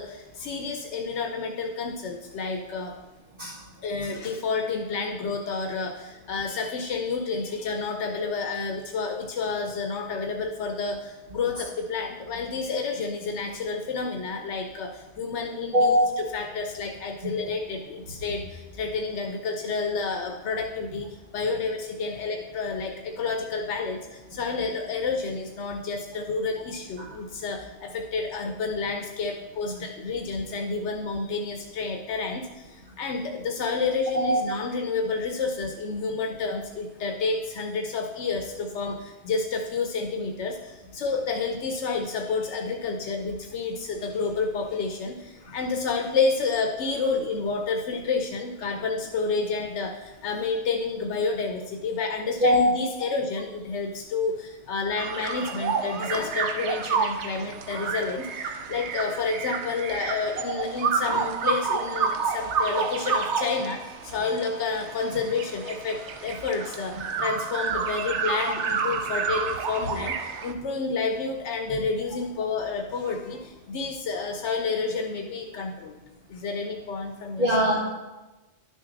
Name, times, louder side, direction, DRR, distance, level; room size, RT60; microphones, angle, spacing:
voice 1, 0.0-2.9 3.8-76.0 76.3-77.5, left 4 dB, 80° left, 3 dB, 1.0 m, -30 dB
voice 2, 15.7-16.1 34.3-34.4 52.4-52.7 77.4-77.7, equal, 50° right, -5 dB, 1.6 m, -20 dB
sound 1, 55.0-70.5, right 6 dB, 80° right, 1.0 m, -29 dB
11.5 x 6.4 x 3.9 m, 1.1 s
omnidirectional pair, 1.2 m